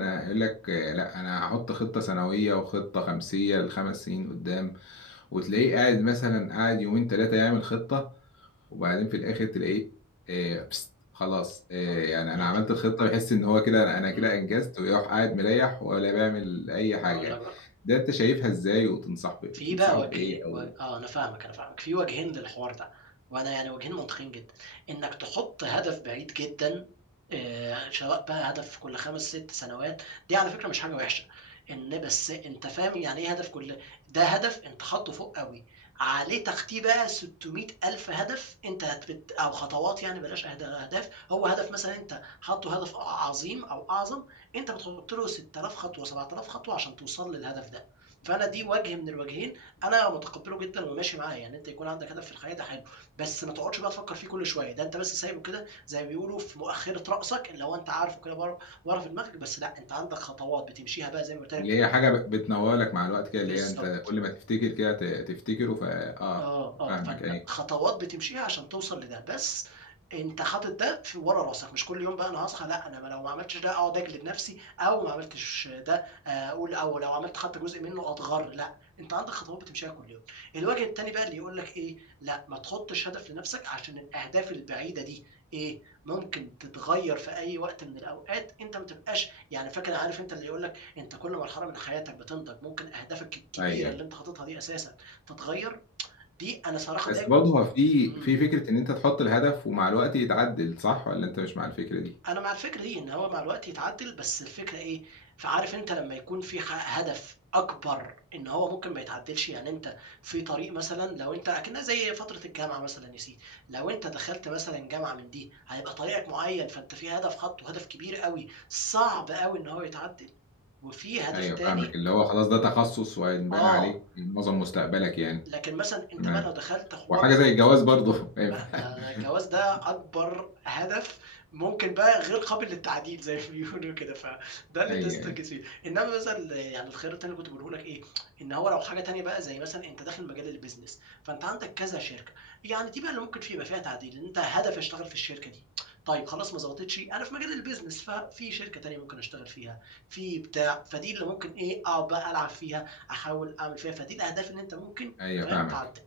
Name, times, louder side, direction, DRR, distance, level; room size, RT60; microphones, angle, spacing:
voice 1, 0.0-8.0 8.7-9.8 10.3-10.8 11.1-20.6 61.6-66.4 66.9-67.4 93.6-93.9 97.1-102.1 121.3-125.4 126.2-126.5 127.1-129.2 134.9-135.4 155.2-155.7, left 3 dB, 55° left, 2 dB, 0.6 m, -26 dB
voice 2, 17.0-17.5 19.5-26.9 27.3-61.6 63.5-63.8 66.3-67.2 67.5-78.7 79.0-85.2 85.5-85.7 86.0-97.3 98.1-98.3 102.2-120.3 120.8-121.9 123.5-123.9 125.5-127.3 128.5-145.5 145.8-156.0, right 3 dB, 85° right, 4 dB, 1.0 m, -32 dB
5.2 x 2.5 x 3.0 m, 0.35 s
head